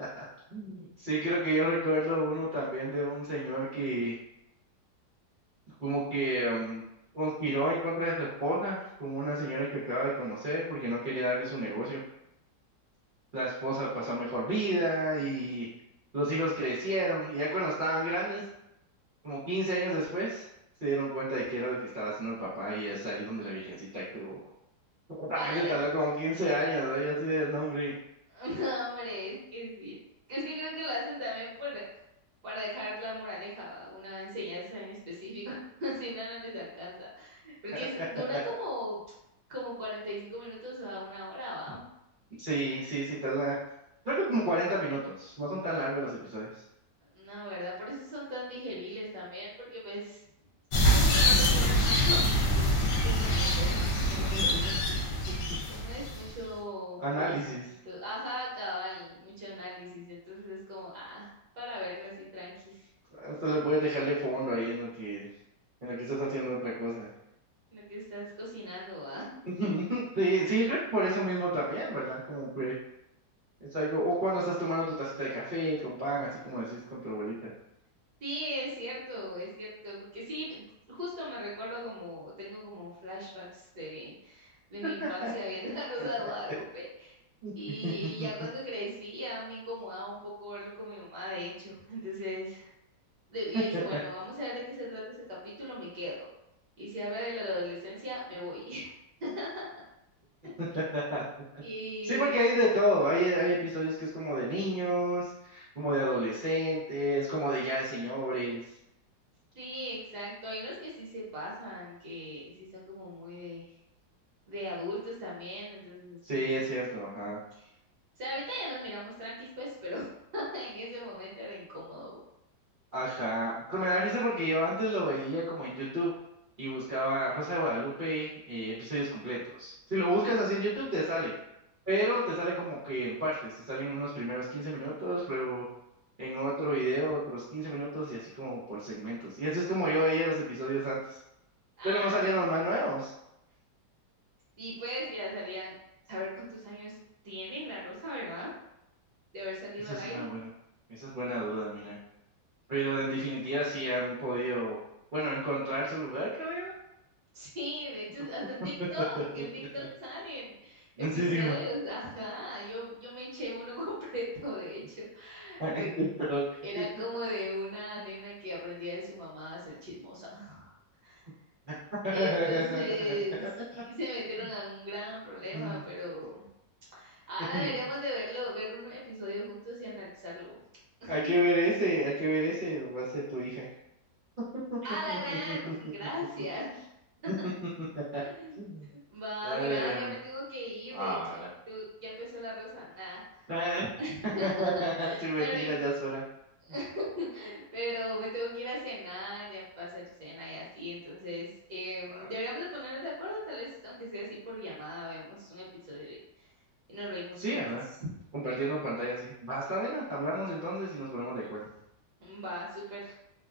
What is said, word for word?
Sí, creo que yo recuerdo uno también de un señor que como que um, conspiró en contra de su esposa, como una señora que acaba de conocer, porque no quería darle su negocio. La esposa pasó mejor vida y los hijos crecieron, y ya cuando estaban grandes, como quince años después, se dieron cuenta de que era lo que estaba haciendo el papá, y es ahí donde la virgencita actuó. Ay, tardó como quince años, ¿no? Y así de nombre. No, hombre, es que sí. Es que creo que lo hacen también por, para dejar la moraleja, una enseñanza en específico, si no, no les alcanza. Porque es- dura como, como cuarenta y cinco minutos a una hora, ¿va? Sí, sí, sí, tarda. Creo que como cuarenta minutos. No son tan largos los episodios. No, ¿verdad? Por eso son tan digeribles también, porque pues no les pone mucho, ¿qué se dice? Eh, ¿cómo es? Mucho Análisis. contexto. Ajá, cabal, mucho análisis. Entonces es como, ah, para verlo así tranqui. Hasta le puedes dejarle fondo ahí en lo que, en lo que estás haciendo otra cosa. Lo que estás cocinando, ¿ah? Sí, sí, creo que por eso mismo también, ¿verdad? Como que es algo. O cuando estás tomando tu tacita de café con pan, así como decís con tu abuelita. Sí, es cierto, es cierto, porque sí, justo me recuerdo como, tengo como flashbacks de, de mi infancia viendo la Rosa de Guadalupe. Y ya cuando crecí ya me incomodaba un poco verlo con mi mamá, de hecho. Entonces, de- he dicho, bueno, vamos a ver de qué se trata ese capítulo, me quedo. Y si habla de la adolescencia, me voy. Sí, porque Y hay de todo. Hay, hay episodios que es como de niños, como de adolescentes, como de ya señores. sí, exacto, hay unos que sí se pasan, que sí son como muy de, de adultos también, entonces es Sí, es como... cierto, ajá. O sea, ahorita ya nos miramos tranquis, pues, pero en ese momento era incómodo. Ajá. Pero me da risa porque yo antes lo veía como en YouTube y buscaba Rosa de Guadalupe eh, episodios completos. Si lo buscas así en YouTube te sale, pero te sale como que en partes, te salen unos primeros quince minutos, luego en otro video otros quince minutos y así como por segmentos. Y así es como yo veía los episodios antes. Pero no Ah, salieron más nuevos. y pues ya sabían saber cuántos años tiene la Rosa, ¿verdad? De haber salido Esa al es una aire. buena, esa es buena duda, mira. Pero en definitiva sí han podido, bueno, encontrar su lugar, creo. Sí, de hecho, hasta en TikTok, en TikTok salen ¿En serio? episodios, ajá, yo, yo me eché uno completo, de hecho. Porque Pero, era como de una nena que aprendía de su mamá a ser chismosa. Entonces, sí se metieron a un gran problema, pero ah, deberíamos de verlo, ver un episodio juntos y analizarlo. hay que ver ese, hay que ver ese, va a ser tu hija. Ah, la gran, gracias. Va, mira, ya me Ay, tengo que ir, de hecho. ah, Tú- Ya empezó la rosa, nada. si mentira, ya suena. Pero me tengo que ir a cenar, ya para hacer cena y así, entonces em, deberíamos de ponernos de acuerdo, tal vez aunque sea así por llamada, vemos un episodio y, y nos reímos Sí, ¿verdad? juntos. Compartiendo pantalla, sí. Basta, venga, hablamos entonces y nos ponemos de acuerdo. Va, súper.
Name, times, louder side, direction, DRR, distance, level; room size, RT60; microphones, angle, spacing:
voice 1, 0.5-4.2 5.8-6.8 7.1-12.0 13.3-15.6 16.1-18.4 19.2-20.5 20.8-24.4 25.1-27.9 37.7-37.8 42.4-43.5 44.0-46.5 54.1-54.7 57.0-57.7 63.1-65.2 65.8-67.1 69.6-72.7 73.7-77.5 85.0-85.3 86.0-86.1 87.4-87.5 87.8-88.3 93.9-94.0 100.6-101.2 102.0-108.6 116.2-117.4 122.9-126.1 126.6-131.3 131.9-135.6 136.2-141.2 141.8-143.1 149.8-150.5 150.9-152.0 152.7-154.8 155.1-156.7 159.8-159.9 161.0-161.5 165.6-166.4 166.7-166.8 172.0-172.8 173.1-173.2 175.5-175.8 177.5-177.7 181.1-183.7 184.5-184.8 185.1-185.7 187.3-187.4 187.9-188.2 188.6-188.9 189.4-190.1 190.9-191.5 193.5-193.9 194.4-196.2 202.1-202.3 207.4-207.8 208.3-211.7, right 1 dB, 85° right, -10 dB, 0.4 m, -31 dB
voice 2, 25.3-25.7 28.3-29.9 30.3-31.8 32.4-39.0 39.5-41.8 47.1-50.2 50.8-54.5 55.7-57.6 57.8-62.8 67.7-69.3 69.6-69.7 78.2-87.1 87.5-92.7 93.3-96.3 96.8-98.9 99.2-99.7 101.6-102.4 109.5-113.7 114.5-116.6 117.6-117.7 118.2-122.2 141.8-142.4 144.6-145.7 146.1-147.0 147.2-148.5 149.3-150.3 157.3-165.9 166.6-170.7 171.0-171.2 172.1-173.5 173.8-176.4 176.9-180.6 181.0-181.3 184.8-186.8 187.4-187.5 188.2-188.5 188.9-193.4 194.0-195.7 196.6-206.2 206.9-208.1 212.2-213.2, equal, 65° right, -5 dB, 1.4 m, -38 dB
sound 1, 50.7-56.5, equal, 75° left, 1.2 m, -25 dB
3.4 x 2.2 x 2.4 m, 0.82 s
omnidirectional pair, 1.9 m